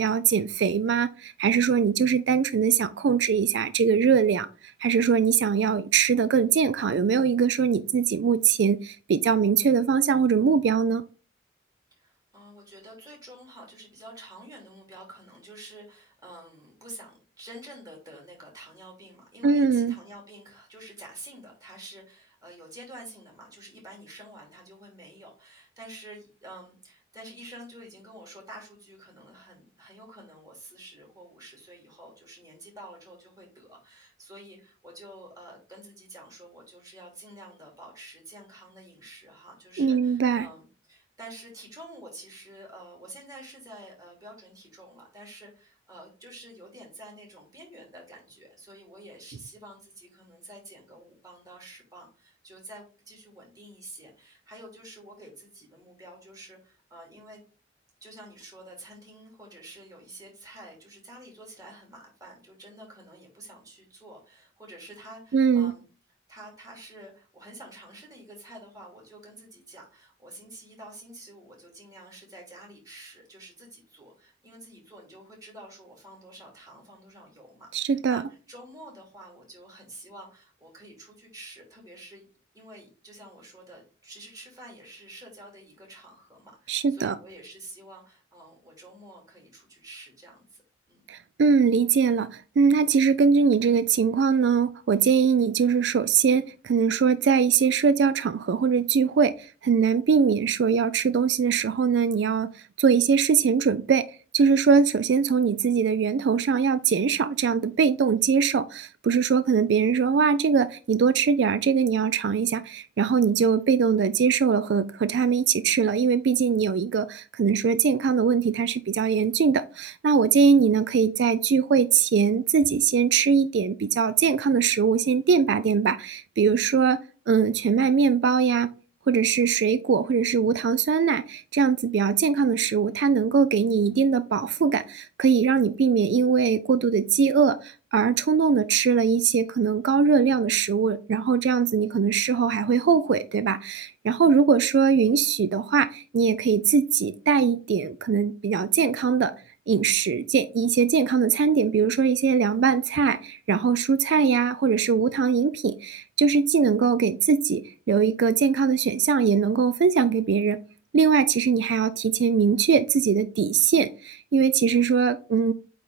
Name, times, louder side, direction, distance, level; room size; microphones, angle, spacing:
voice 1, 0.0-4.5 4.8-11.0 19.4-19.9 39.8-40.5 65.3-65.7 77.7-78.2 86.7-87.1 91.1-104.0 104.3-127.0 127.3-128.7 129.1-149.3 149.7-160.6 160.9-165.5, right 6 dB, 80° right, 0.4 m, -22 dB
voice 2, 11.9-57.4 58.0-65.8 66.3-82.3 82.5-90.6 90.9-91.0, right 1 dB, 20° right, 2.8 m, -48 dB
8.5 x 3.4 x 3.9 m
head